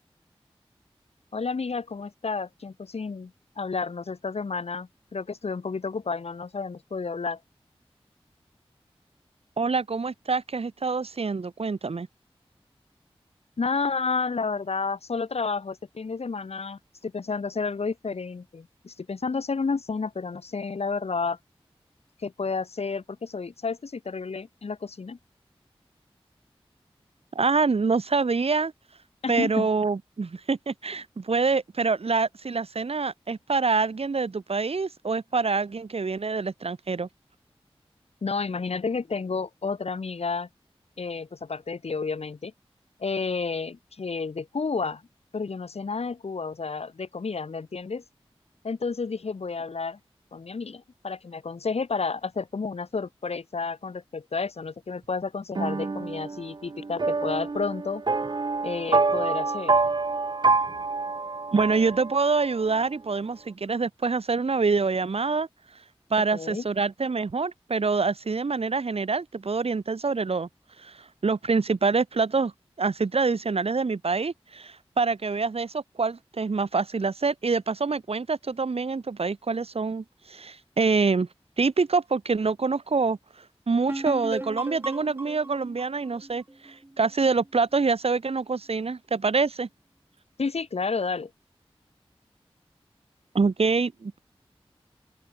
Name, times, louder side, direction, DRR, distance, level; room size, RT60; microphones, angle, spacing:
voice 1, 1.3-7.4 13.6-21.4 22.2-25.2 29.2-29.7 38.2-40.5 41.0-42.5 43.0-45.0 45.3-48.0 48.6-50.0 50.3-58.0 58.6-59.7 66.3-66.6 90.4-91.3, left 4 dB, 90° left, 4.5 m, -31 dB
voice 2, 9.6-12.1 27.3-28.7 29.3-37.1 61.5-65.5 66.1-70.5 70.8-72.5 72.8-81.3 81.6-89.7 93.3-94.2, right 4 dB, 75° right, 1.7 m, -26 dB
sound 1, 55.5-62.5, right 4 dB, 45° right, 0.6 m, -27 dB
sound 2, 83.9-87.5, right 1 dB, 20° right, 1.1 m, -36 dB
open air
wide cardioid pair, 55°, 10 cm